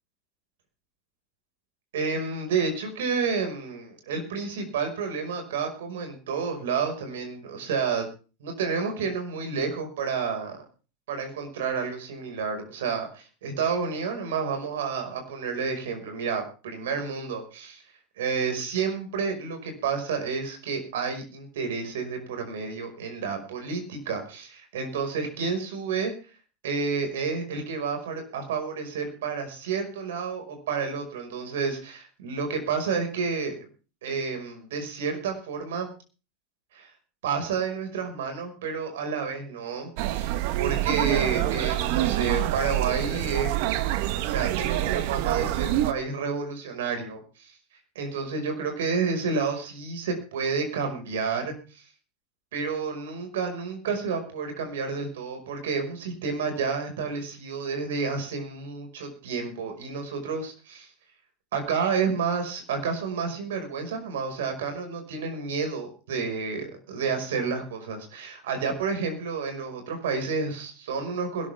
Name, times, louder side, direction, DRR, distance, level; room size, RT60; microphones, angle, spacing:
voice 1, 1.9-8.1 8.4-10.6 11.1-17.8 18.2-26.1 26.6-33.6 34.0-35.9 36.7-36.9 37.2-43.5 44.2-47.5 48.0-51.8 52.5-60.9 61.5-71.5, right 5 dB, 80° right, 5 dB, 5.6 m, -30 dB
sound 1, 40.0-45.9, right 15 dB, 65° right, 1.3 m, -26 dB
21.0 x 13.0 x 3.6 m, 0.35 s
hypercardioid pair, 105°, 0 cm